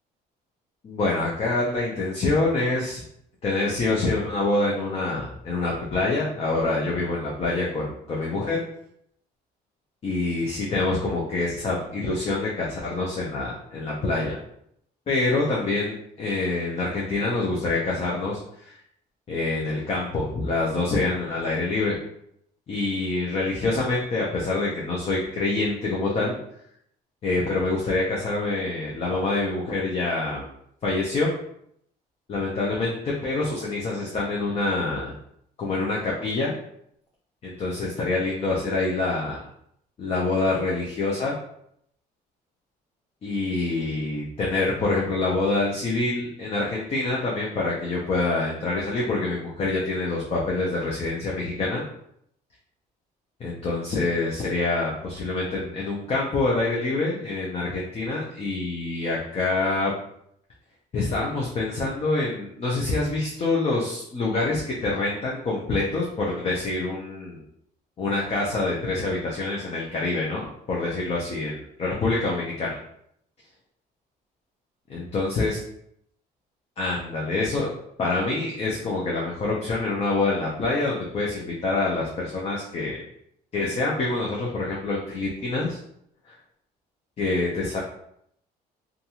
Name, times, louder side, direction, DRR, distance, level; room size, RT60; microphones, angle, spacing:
voice 1, 0.8-3.0 3.4-8.6 10.0-14.4 15.1-18.8 19.3-22.0 22.7-26.4 27.2-30.5 30.8-31.3 32.3-35.2 35.6-36.5 37.4-39.4 40.0-41.3 43.2-51.8 53.4-59.9 60.9-67.4 68.0-72.7 74.9-75.6 76.8-77.7 78.0-83.0 83.5-85.8 86.3-86.4 87.2-87.8, left 3 dB, 35° left, -4 dB, 0.6 m, -26 dB
2.6 x 2.4 x 2.8 m, 0.71 s
cardioid pair, 110°, 17 cm